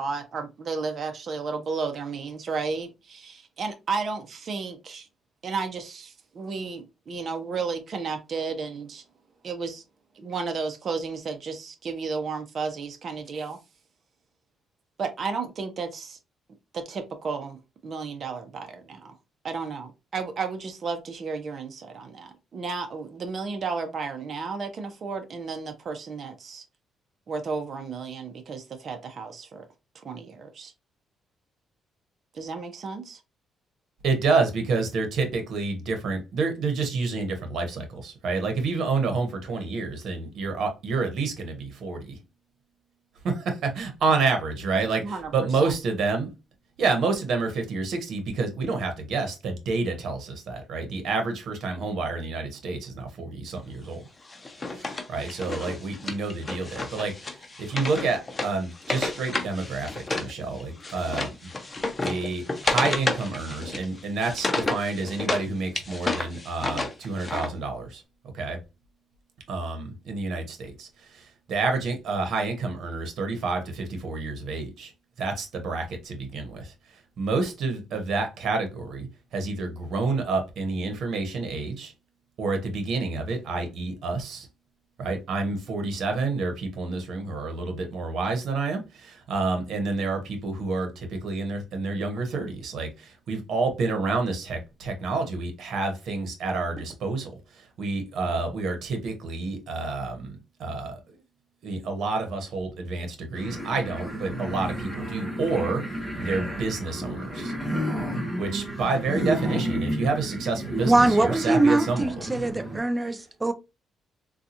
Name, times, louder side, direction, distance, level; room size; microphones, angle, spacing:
voice 1, 0.0-5.1 5.4-9.0 9.4-9.8 10.1-13.6 15.0-16.2 16.7-19.1 19.4-26.6 27.3-29.6 29.9-30.7 32.3-33.2 44.8-45.3 45.6-45.7, right 4 dB, 50° right, 0.7 m, -33 dB
voice 2, 34.0-42.2 43.2-46.3 46.8-54.0 54.7-61.5 62.0-68.0 68.3-68.6 69.5-74.9 75.2-76.7 77.2-81.9 82.4-84.5 85.0-101.2 101.6-105.8 106.2-107.5 108.4-112.2, right 3 dB, 70° right, 1.1 m, -29 dB
Wood, 54.3-60.3 60.6-65.5 65.8-67.5, left 3 dB, 25° left, 0.7 m, -31 dB
sound 1, 103.3-112.8, right 1 dB, ahead, 1.3 m, -31 dB
voice 3, 110.9-113.5, right 2 dB, 15° right, 0.5 m, -22 dB
3.8 x 2.4 x 2.8 m
cardioid pair, 90°, 0 cm